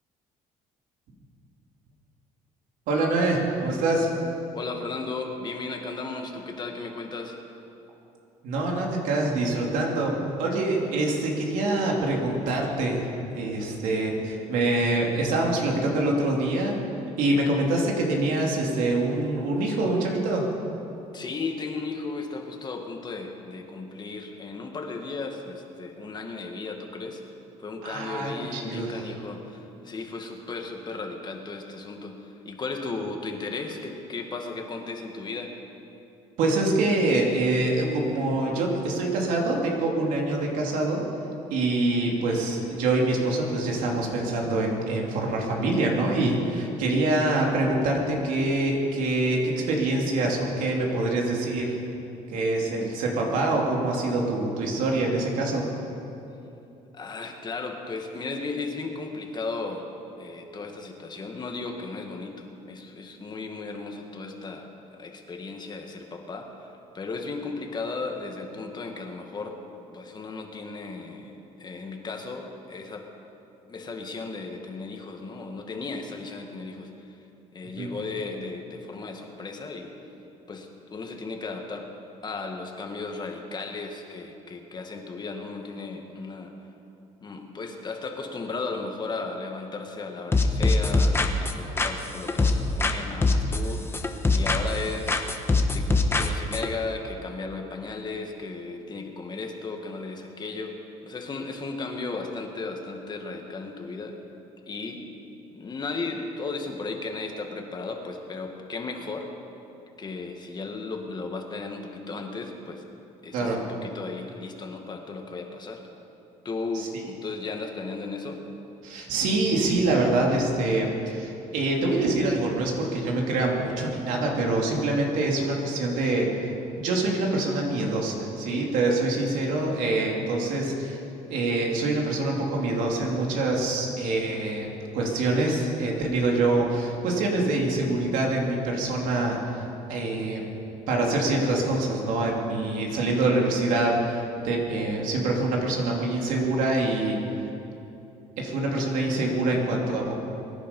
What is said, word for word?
Hola Noé, ¿cómo estás? Hola Fernando, bien, bien, acá andamos. ¿Tú qué tal? ¿Qué me cuentas? No, no te quedas disfrutando. Oye, este, quería preguntarte, este, me estábamos platicando el otro día y me comentaste que tenías, este, un, un hijo, un chavito. Sí, tengo un hijo, está justo a punto de, de cumplir en un par de días, este, un año de vida, ¿tú crees? Fue un cambio Ah, qué bien, bien chido. canijo. Sí, fue súper, súper radical todo este asunto. ¿Y cuál es tu, tu interés? ¿Qué, qué pasa? ¿Qué acontece en tu vida? Pues es que eh, como yo estoy casado, tengo un año de casado y pues yo y mi esposo pues ya estábamos pensando en, en formar familia, ¿no? Y quería preguntarte qué, qué, qué experiencias o qué me podrías decir que es el ser papá o cómo ha sido tu, tu historia en ese caso. Ah, claro, pues mira, es bien, es bien complicado eh, toda esta situación. No digo que no es bonito, es, es muy, muy hermosa toda esta experiencia de ser papá, pero es bien complicada desde el punto en que a lo mejor pues uno no tiene, eh, en mi caso, esa, esa visión de, de tener hijos, ¿no? No tenía esa visión de tener hijos. Eh, Ujú. llegó de, de, de forma de sorpresa y pues uno se tiene que adaptar a los cambios radicales que, que, que hace en tu vida, ¿no? Uno tiene una mm, pues está acostumbrado a lo mejor a levantarse a la hora que sea, a preocuparse por lo que vas a comer, nada más tú, y ahora es que, que no se mega, que cambiarlo de pañales, que tiene que comer esto, que no le des aquello. O sea, es un, es un cambio bastante, bastante radical en tu vida y nadie, todos dicen por ahí que nadie está preparado, pues, pero qué mejor que si ya lo, lo vas planeando un poquito antes, pues estés un Claro. poquito ahí listo, ¿no? Para todo lo que vaya a pasar. ¿Tú Sí. entonces ya andas planeando en eso? Sí, sí, la verdad, este, eh, te voy a decir algo, no es porque yo me crea mucho ni nada, pero simplemente es una cuestión de, yo soy una persona miedosa, ¿sí? Te soy sincero, eh, entonces, eh, soy una persona un poco miedosa en muchas eh, cuestiones. He tenido yo cuestiones de inseguridad en mi persona eh, para hacer ciertas cosas, ¿no? En mi, saliendo de la universidad, te- eh, siempre fui una persona muy insegura y eh, fui una persona insegura en cuanto a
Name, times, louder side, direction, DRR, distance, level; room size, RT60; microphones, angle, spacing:
voice 1, 2.9-4.1 8.4-10.1 10.4-13.1 13.3-16.7 17.2-20.5 27.8-29.0 36.4-41.0 41.5-51.8 52.3-55.6 77.8-77.9 113.3-113.6 116.7-116.9 118.8-126.3 126.8-131.0 131.3-134.7 134.9-140.5 140.9-147.2 148.4-150.1, right 2 dB, 80° right, -1 dB, 3.0 m, -25 dB
voice 2, 4.5-7.4 21.1-27.2 27.6-35.5 56.9-59.9 60.2-66.7 66.9-69.6 69.9-73.1 73.7-77.2 77.5-79.9 80.5-81.9 82.2-86.5 87.2-93.9 94.3-95.2 95.7-95.9 96.1-104.2 104.7-105.0 105.5-109.3 110.0-112.8 113.2-115.8 116.4-118.4, left 3 dB, 35° left, 3 dB, 1.9 m, -35 dB
sound 1, 90.3-93.0 93.2-94.8 95.1-96.7, left 2 dB, 20° left, 1.1 m, -23 dB
23.5 x 10.5 x 5.5 m, 2.9 s
cardioid pair, 110°, 13 cm